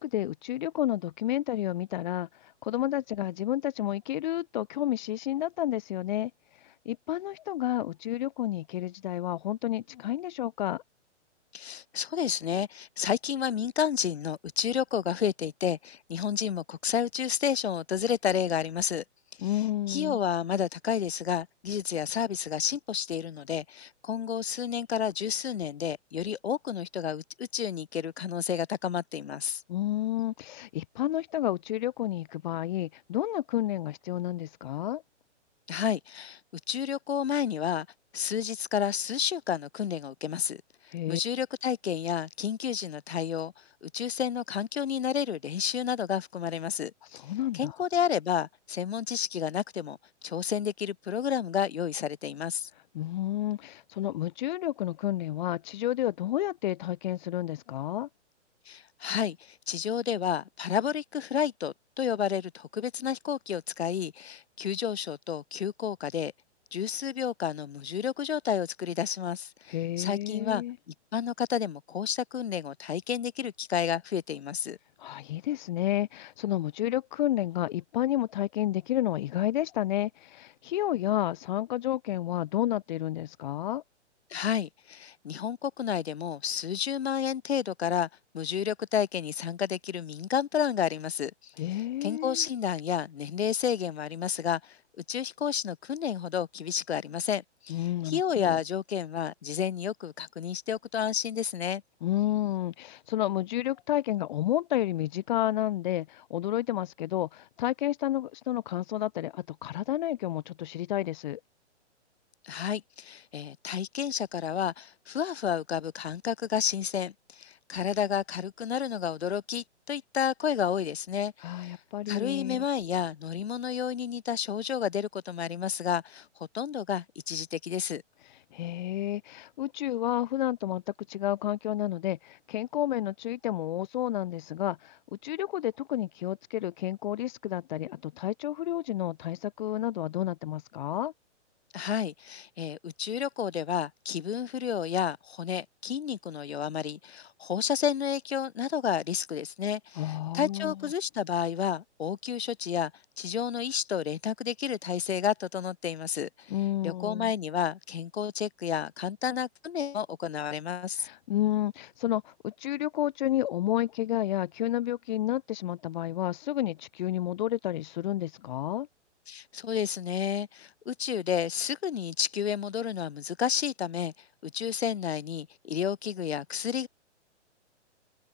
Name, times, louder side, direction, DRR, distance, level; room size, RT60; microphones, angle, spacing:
voice 1, 0.0-10.8 19.4-20.2 29.7-35.0 40.9-41.2 47.1-47.8 52.9-58.1 69.7-70.8 75.0-83.8 91.6-92.5 97.7-98.6 102.0-111.4 121.4-122.6 128.3-141.1 150.0-150.8 156.5-157.3 161.0-168.9, left 13 dB, 40° left, 0.8 m, -31 dB
voice 2, 11.5-19.0 19.4-19.5 19.9-29.6 35.7-36.4 36.7-37.9 38.1-40.6 41.1-47.2 47.5-52.7 58.7-66.3 66.7-74.8 84.3-88.1 88.3-101.8 112.4-121.8 122.1-126.3 126.5-128.0 141.7-152.9 153.2-156.5 156.8-161.1 169.3-174.1 174.4-176.9, left 8 dB, 60° left, 1.7 m, -31 dB
open air
figure-of-eight pair, 130°, 36 cm